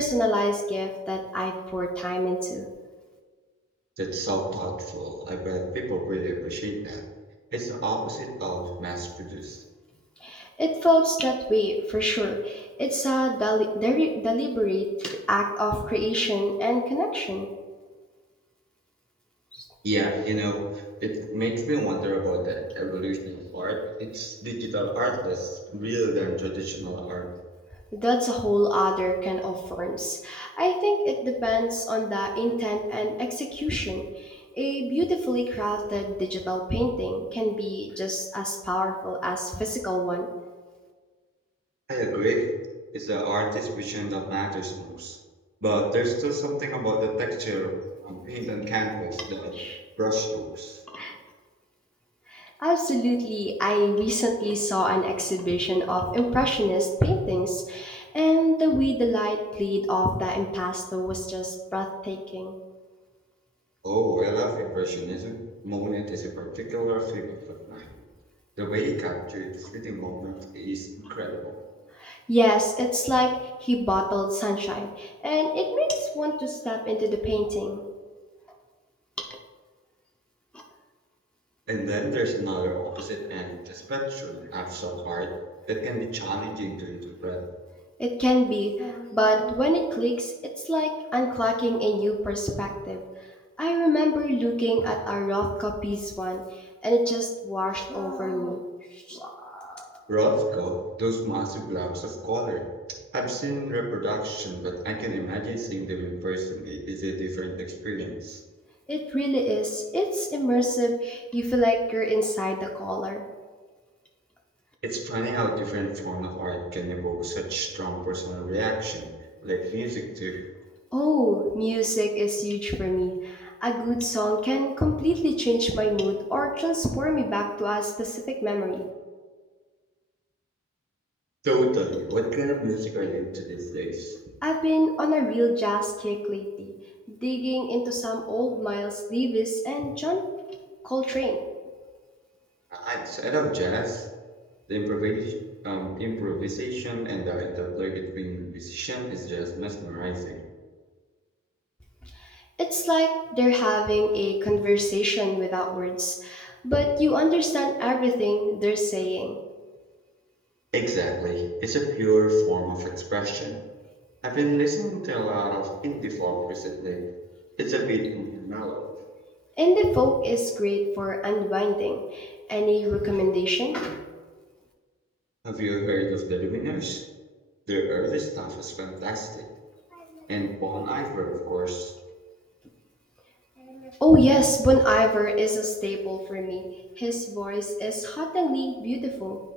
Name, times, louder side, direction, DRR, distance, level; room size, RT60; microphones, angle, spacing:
voice 1, 0.0-2.7 10.2-17.5 19.5-19.6 27.9-40.3 49.5-49.8 50.9-51.2 52.3-62.5 71.9-77.8 80.5-80.6 88.0-93.3 93.6-98.6 98.9-99.9 108.9-113.2 120.9-128.8 134.4-136.7 137.1-140.2 140.8-141.4 152.1-159.4 169.6-174.0 179.9-180.3 183.6-186.7 187.0-189.4, equal, 5° left, -1 dB, 0.5 m, -25 dB
voice 2, 4.0-7.0 7.5-9.6 19.8-27.3 41.9-42.5 42.9-45.2 45.6-47.7 48.0-49.6 50.0-50.8 63.8-67.9 68.6-71.6 81.7-85.3 85.7-87.4 100.1-102.6 103.1-108.4 114.8-119.1 119.4-120.4 131.4-134.2 142.7-144.1 144.7-145.3 145.6-150.4 160.7-163.6 164.2-167.0 167.6-168.9 175.4-177.0 177.7-179.4 180.3-181.9, right 1 dB, 45° right, 1 dB, 1.1 m, -28 dB
9.7 x 5.6 x 2.3 m, 1.4 s
head